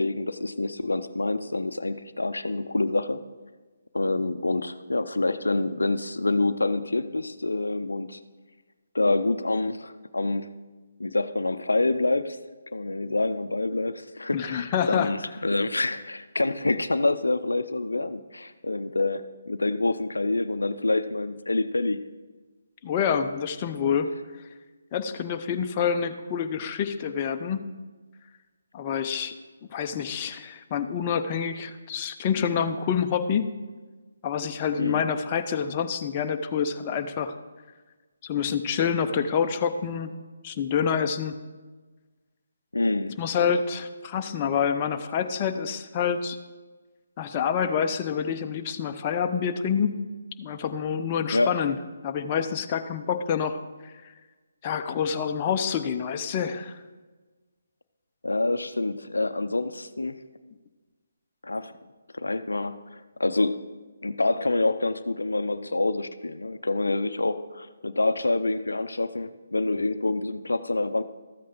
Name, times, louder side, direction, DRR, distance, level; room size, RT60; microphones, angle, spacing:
voice 1, 0.0-3.2 3.9-8.2 8.9-10.5 11.0-12.4 12.7-22.0 34.8-35.0 42.7-43.2 51.3-51.6 58.2-60.2 61.4-61.7 62.1-63.6 64.0-71.0, left 2 dB, 80° left, 12 dB, 0.5 m, -27 dB
voice 2, 14.3-15.1 22.8-24.1 24.9-27.7 28.7-29.3 29.7-33.5 34.2-37.3 38.2-40.1 40.4-41.4 43.2-46.4 47.2-50.0 50.4-51.8 52.0-53.6 53.8-54.1 54.6-56.8, left 7 dB, 30° left, 6 dB, 0.6 m, -27 dB
13.5 x 8.5 x 3.7 m, 1.3 s
figure-of-eight pair, 145°, 0 cm